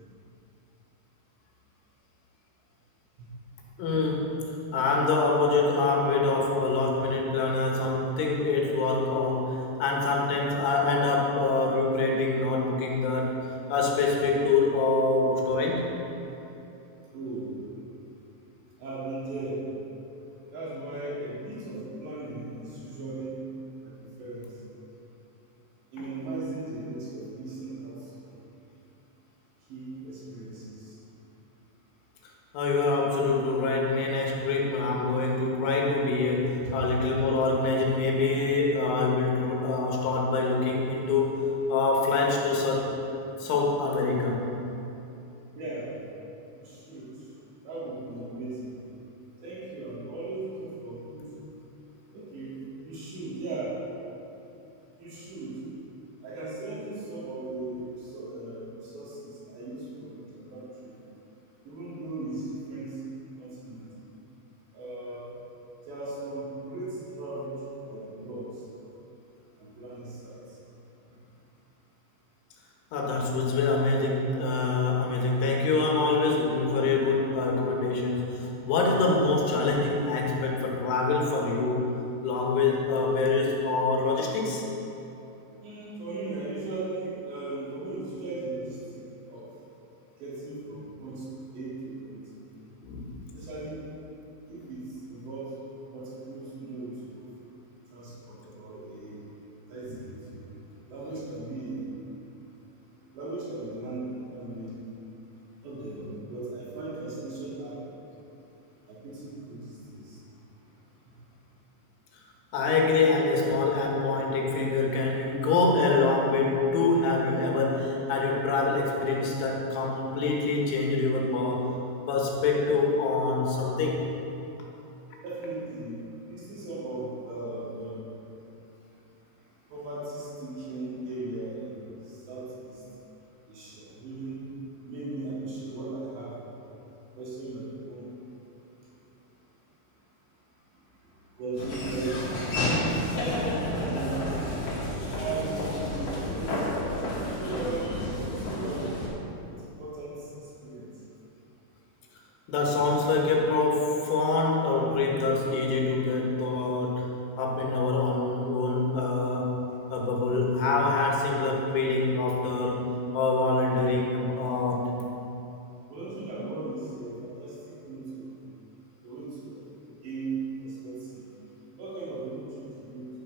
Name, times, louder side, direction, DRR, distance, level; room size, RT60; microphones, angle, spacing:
voice 1, 3.8-4.4 4.7-13.3 13.7-15.8 26.0-26.1 32.5-43.0 43.4-44.4 72.9-81.9 82.2-84.6 92.8-93.1 99.9-100.0 112.5-121.8 122.1-124.1 143.1-143.3 152.5-159.6 159.9-162.9 163.1-164.9, left 3 dB, 85° left, -1 dB, 4.1 m, -25 dB
voice 2, 17.1-17.5 18.8-19.6 20.5-23.4 23.8-23.9 24.2-24.5 25.9-28.0 29.7-30.9 36.3-36.8 45.6-45.9 46.6-47.1 47.6-48.7 49.4-51.3 52.1-52.5 52.8-53.7 55.0-55.5 56.2-60.2 60.5-60.9 61.7-62.9 63.4-63.9 64.7-65.3 65.9-68.5 69.6-70.4 85.6-88.8 89.3-89.4 90.2-91.2 91.5-92.2 93.3-93.9 94.5-95.5 95.9-97.1 97.9-99.2 99.7-100.4 100.9-101.9 103.1-104.7 105.6-107.8 108.9-110.2 125.2-126.0 126.3-128.0 129.7-132.8 133.5-134.4 134.9-136.3 137.2-138.1 141.4-142.5 143.7-144.5 145.1-145.6 146.3-146.5 146.9-149.0 149.5-150.1 150.6-150.9 165.9-168.4 169.0-169.6 170.0-171.2 171.8-173.1, right 2 dB, 65° right, -8 dB, 5.5 m, -37 dB
Laughter / Walk footsteps, 141.6-149.1, left 1 dB, 45° left, 3.6 m, -30 dB
12.5 x 9.6 x 5.9 m, 2.8 s
omnidirectional pair, 5.4 m